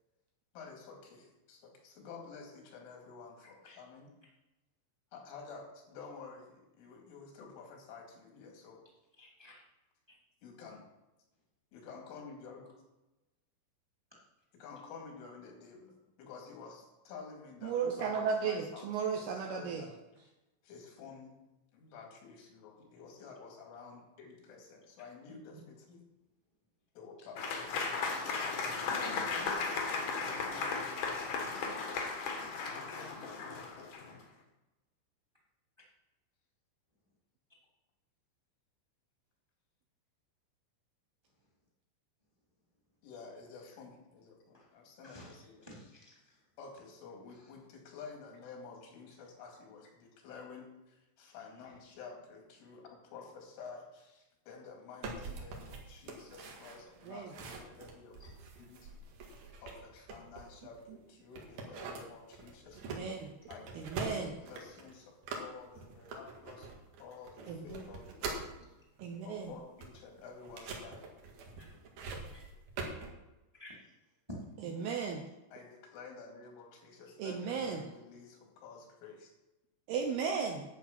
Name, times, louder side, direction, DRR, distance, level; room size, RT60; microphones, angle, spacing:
voice 1, 0.5-4.1 5.1-8.8 10.4-10.8 11.7-12.7 14.6-15.9 16.2-19.9 20.6-21.4 21.7-26.0 27.0-27.7 29.0-29.9 30.2-31.8 43.0-45.5 46.6-58.2 58.6-58.9 59.6-62.8 63.5-66.7 67.0-68.7 69.3-71.0 75.5-79.3, left 5 dB, 80° left, 1 dB, 4.7 m, -51 dB
voice 2, 9.2-9.6 10.1-10.2 32.6-32.7 44.5-44.7 45.0-46.4 47.3-47.5 58.2-58.3 71.6-71.7 73.5-73.9 74.3-74.4, equal, 10° right, -4 dB, 2.0 m, -51 dB
voice 3, 17.6-19.8 57.1-57.3 62.9-63.3 63.9-64.3 67.5-67.8 69.0-69.5 74.8-75.2 77.2-77.8 79.9-80.6, right 6 dB, 75° right, 2 dB, 2.4 m, -35 dB
Applause / Crowd, 27.4-34.2, left 4 dB, 60° left, 2.5 m, -36 dB
sound 1, 55.0-60.9 61.3-68.5 69.0-73.1, right 3 dB, 60° right, 3.1 m, -45 dB
11.0 x 8.7 x 5.9 m, 1.0 s
omnidirectional pair, 5.6 m